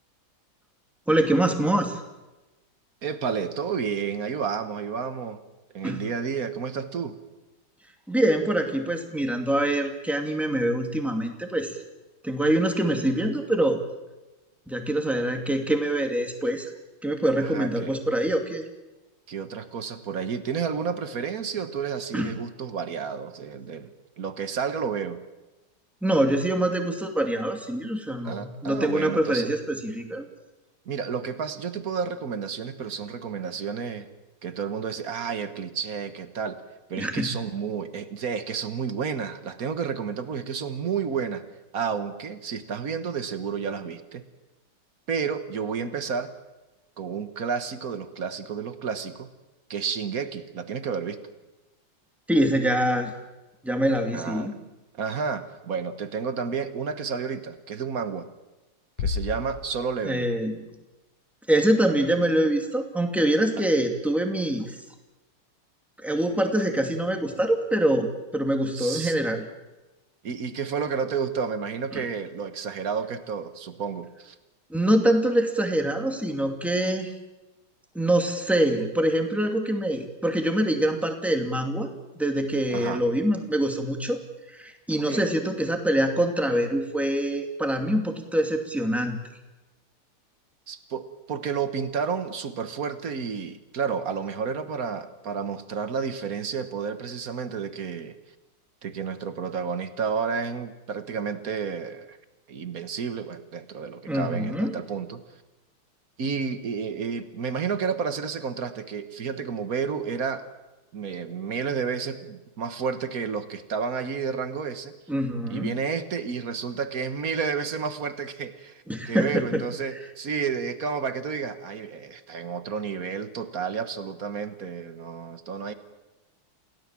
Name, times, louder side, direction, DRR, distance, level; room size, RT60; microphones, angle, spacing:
voice 1, 1.1-2.0 5.8-6.0 8.1-11.8 12.2-13.8 14.7-16.7 17.0-18.6 22.1-22.3 26.0-30.3 37.0-37.3 52.3-53.1 53.6-54.5 60.0-60.6 61.5-64.7 66.0-69.4 71.9-72.0 74.7-77.1 77.9-81.9 82.2-84.2 84.5-89.2 104.1-104.8 115.1-115.7 118.9-119.6, right 1 dB, ahead, 3 dB, 2.2 m, -24 dB
voice 2, 3.0-5.4 5.7-7.2 17.4-17.9 19.3-25.2 28.2-29.5 30.8-34.1 34.4-36.6 36.9-41.4 41.7-44.2 45.1-46.4 47.0-49.3 49.7-51.2 54.1-54.5 55.0-58.3 59.0-60.3 68.7-69.2 70.2-74.4 82.7-83.0 85.1-85.3 90.7-98.1 98.8-102.2 102.5-105.2 106.2-110.4 110.9-114.9 115.5-125.7, right 6 dB, 45° right, 10 dB, 1.6 m, -31 dB
sound 1, 59.0-60.4, left 5 dB, 65° left, 1.5 m, -32 dB
28.5 x 16.5 x 7.5 m, 1.1 s
omnidirectional pair, 2.4 m